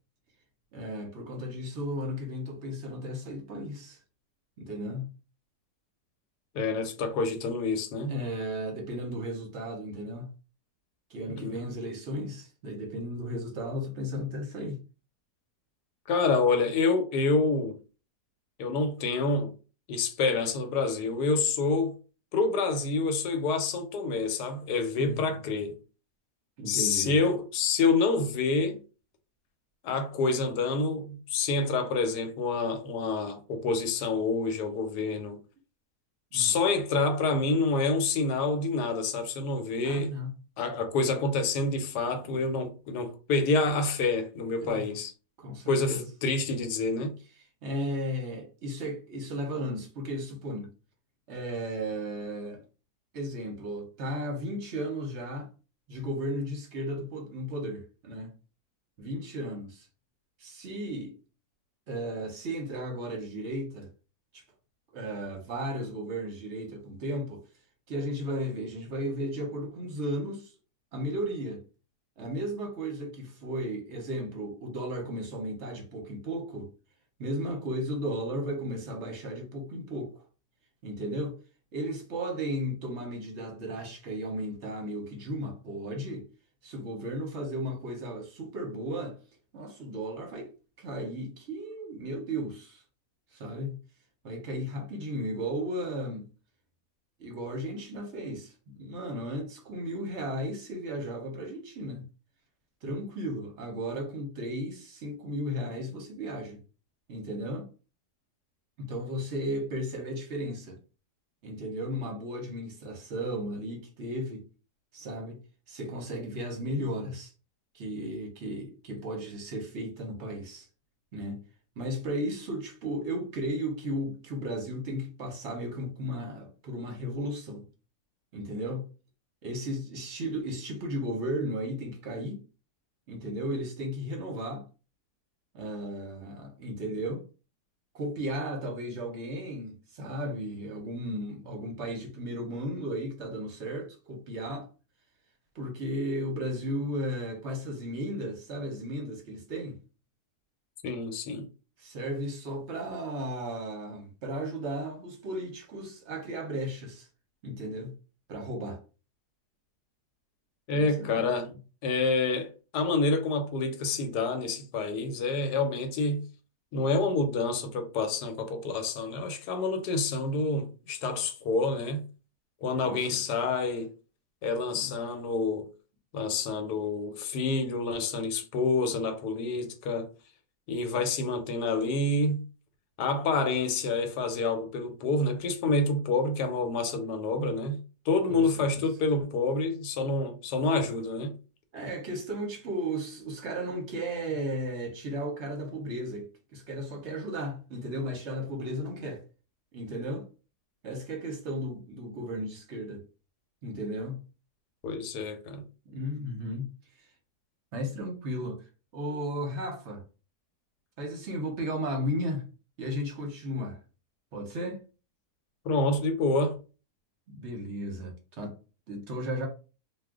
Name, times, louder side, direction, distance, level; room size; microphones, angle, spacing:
voice 1, 0.7-4.0 4.6-5.1 8.1-10.3 11.1-14.8 25.0-25.3 26.6-27.1 36.3-36.5 39.8-40.3 44.6-44.9 45.4-46.0 47.6-50.7 51.3-52.6 53.1-55.5 55.9-58.3 59.0-59.9 60.4-61.1 61.9-63.9 64.3-64.4 64.9-67.4 67.9-70.5 70.9-71.6 72.2-76.7 77.2-80.2 80.8-81.4 81.7-86.3 86.6-89.2 89.5-90.5 90.8-92.8 93.3-93.8 94.2-96.3 97.2-102.0 102.8-106.6 107.1-107.7 108.8-110.8 111.4-114.4 114.9-115.4 115.7-117.3 117.7-120.7 121.1-121.4 121.8-127.7 128.3-128.9 129.4-132.4 133.1-134.7 135.5-137.2 137.9-144.7 145.5-149.8 151.8-157.1 157.4-157.9 158.3-158.8 160.7-161.1 170.3-170.4 172.8-173.2 174.7-174.9 188.3-188.5 188.7-188.9 191.7-199.2 199.7-200.3 200.8-203.0 203.6-204.2 205.9-206.7 207.7-208.6 208.9-210.0 211.0-212.5 212.8-213.8 214.3-214.8 217.3-218.6 218.9-219.5, equal, 55° right, 0.9 m, -35 dB
voice 2, 6.5-8.2 11.3-11.7 16.1-17.8 18.6-19.5 19.9-22.0 22.3-25.8 26.7-28.8 29.8-35.4 36.3-40.1 40.6-45.1 45.7-47.2 150.8-151.5 160.7-161.5 161.8-166.3 166.7-172.1 172.6-173.9 174.4-175.7 176.1-180.1 180.7-182.5 183.0-191.4 204.8-205.6 215.6-216.6, left 3 dB, 85° left, 1.2 m, -28 dB
2.4 x 2.4 x 3.5 m
omnidirectional pair, 1.7 m